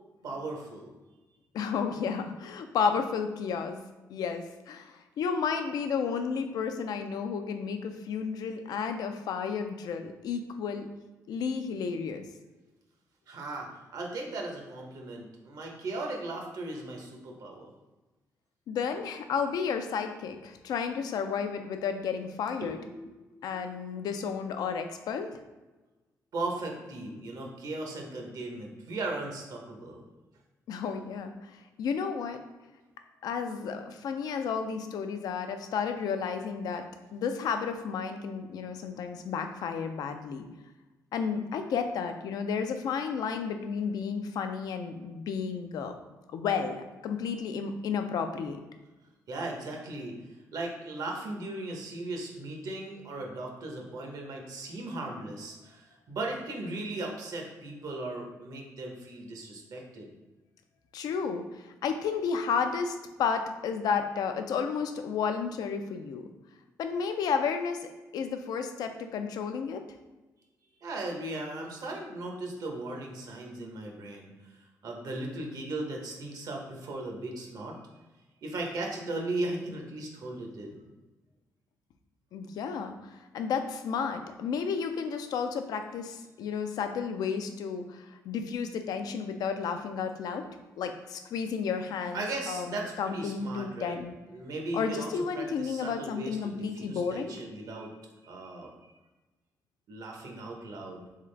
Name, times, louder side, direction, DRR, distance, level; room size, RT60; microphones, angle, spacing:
voice 1, 0.2-0.9 13.3-17.7 22.6-23.9 26.3-30.0 49.3-50.2 50.5-60.1 70.8-74.3 74.8-77.8 78.4-80.8 92.1-94.0 94.3-95.1 95.3-98.0 98.2-98.7 99.9-101.0, right 2 dB, 70° right, 1 dB, 1.0 m, -37 dB
voice 2, 1.5-3.8 4.1-10.9 11.3-12.2 18.7-22.8 23.4-25.3 30.7-32.4 33.2-36.8 37.1-40.5 41.1-45.9 46.3-48.6 60.9-66.3 66.8-69.9 82.3-90.5 90.8-94.1 94.7-97.4, left 6 dB, 80° left, 7 dB, 0.4 m, -32 dB
3.7 x 3.7 x 3.3 m, 1.1 s
cardioid pair, 95°, 7 cm